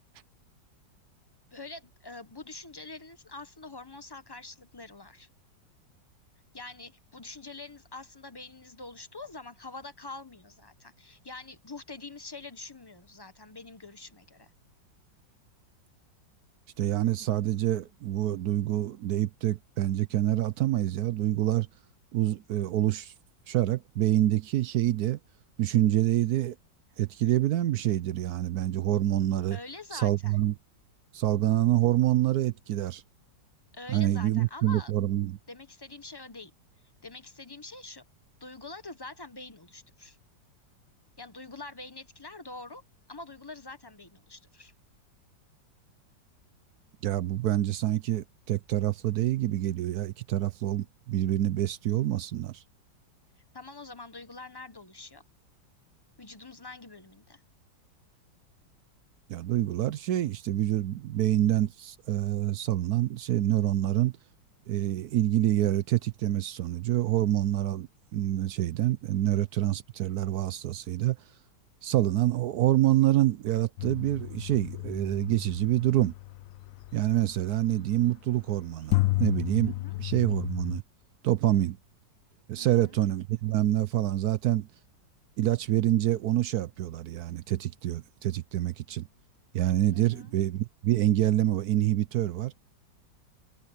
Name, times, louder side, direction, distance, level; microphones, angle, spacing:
voice 1, 1.5-5.3 6.5-14.5 29.5-30.4 33.7-34.9 35.5-36.5 37.0-38.0 38.4-40.2 41.2-42.8 43.1-44.7 53.5-55.2 56.2-57.4 79.7-80.0 82.6-83.0 89.9-90.3, left 3 dB, 20° left, 0.6 m, -45 dB
voice 2, 16.8-21.7 22.1-23.1 23.5-25.2 25.6-26.6 27.0-29.6 29.9-30.5 31.1-33.0 33.9-35.4 47.0-52.6 59.3-64.1 64.7-71.2 71.8-76.1 76.9-80.8 81.2-81.8 82.5-84.7 85.4-89.1 89.5-92.5, right 13 dB, 70° right, 1.0 m, -26 dB
sound 1, 73.8-77.7 78.3-78.4 78.9-80.8, left 18 dB, 75° left, 0.7 m, -32 dB
omnidirectional pair, 2.0 m